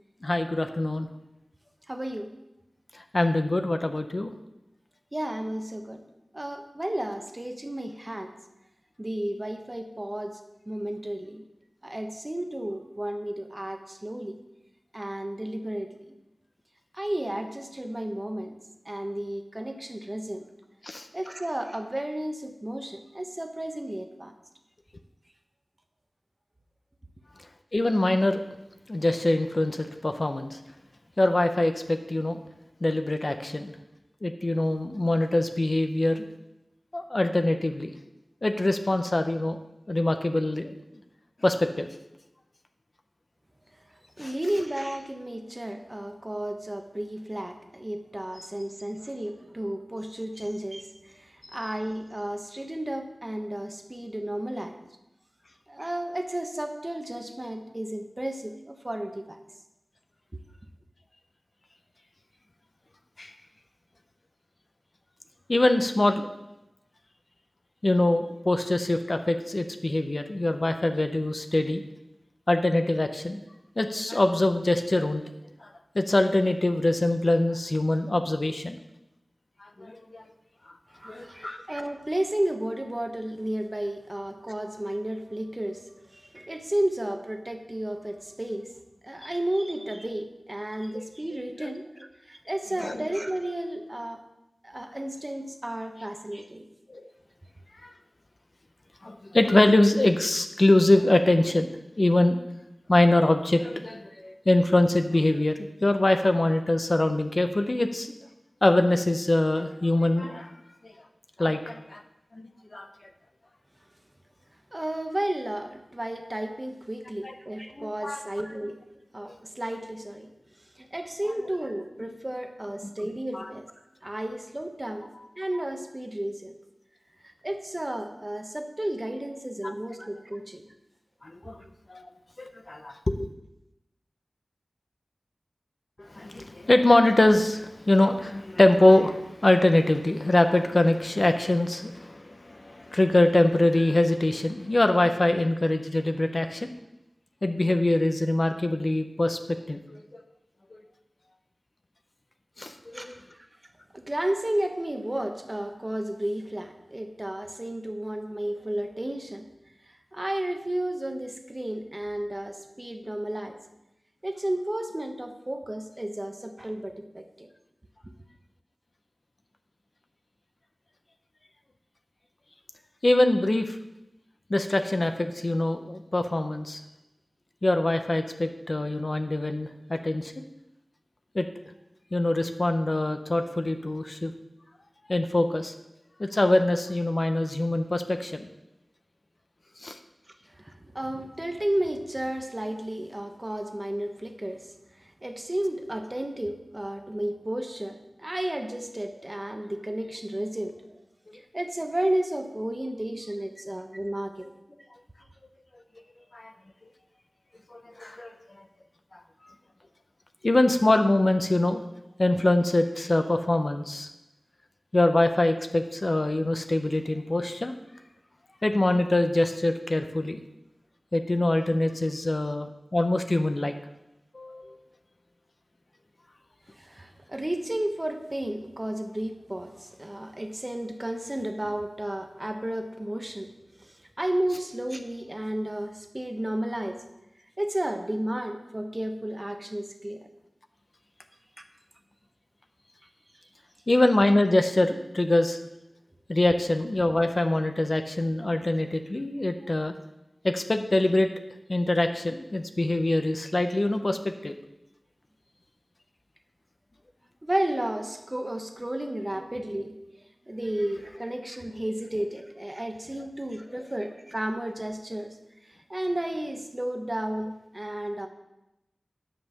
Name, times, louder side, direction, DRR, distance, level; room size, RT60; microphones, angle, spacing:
voice 1, 0.2-1.1 3.1-4.3 20.8-21.1 27.7-28.4 28.9-30.6 31.2-32.4 32.8-33.7 34.2-36.2 36.9-37.9 38.4-39.6 39.9-40.8 41.4-41.9 44.2-44.3 63.2-63.3 65.5-66.3 67.8-71.8 72.5-73.4 73.8-75.2 75.6-75.7 75.9-78.8 79.6-80.2 81.1-81.6 90.9-91.1 91.6-91.7 92.8-93.0 96.9-97.1 97.8-97.9 99.0-101.7 102.0-102.4 102.9-108.1 108.6-110.5 110.8-110.9 111.4-112.0 112.3-112.9 117.2-117.3 117.8-118.2 123.3-123.5 125.2-125.3 129.6-129.8 131.2-131.6 131.9-132.0 132.4-133.3 136.0-146.7 147.4-149.8 150.1-150.2 152.6-153.1 173.0-173.8 174.5-176.8 177.6-180.5 181.3-181.5 182.1-184.3 185.1-185.7 186.2-188.5 189.8-190.0 206.3-206.5 207.7-208.3 209.1-209.2 210.4-211.8 212.2-214.1 214.9-217.7 218.6-220.4 221.1-222.7 222.9-223.7 224.3-224.8 243.9-245.6 246.3-249.9 250.4-251.3 251.7-254.5, left 2 dB, 50° left, 7 dB, 0.7 m, -24 dB
voice 2, 1.9-2.3 5.1-6.1 6.3-8.3 9.0-10.4 10.7-11.4 11.8-14.4 14.9-16.2 16.9-18.6 18.8-20.5 21.1-24.3 44.2-54.8 55.7-59.4 81.0-88.7 89.0-94.2 94.6-96.6 114.7-118.8 119.1-120.3 120.8-123.7 124.0-126.6 127.2-130.7 152.9-153.1 153.3-153.5 153.9-159.5 160.1-163.6 164.2-167.5 190.6-194.7 195.0-200.8 201.3-204.5 226.8-233.5 233.8-237.0 237.6-240.3 257.4-260.0 260.5-265.4 265.9-268.3, right 1 dB, 25° right, 5 dB, 1.0 m, -32 dB
10.0 x 5.5 x 6.4 m, 0.92 s
wide cardioid pair, 65°, 0 cm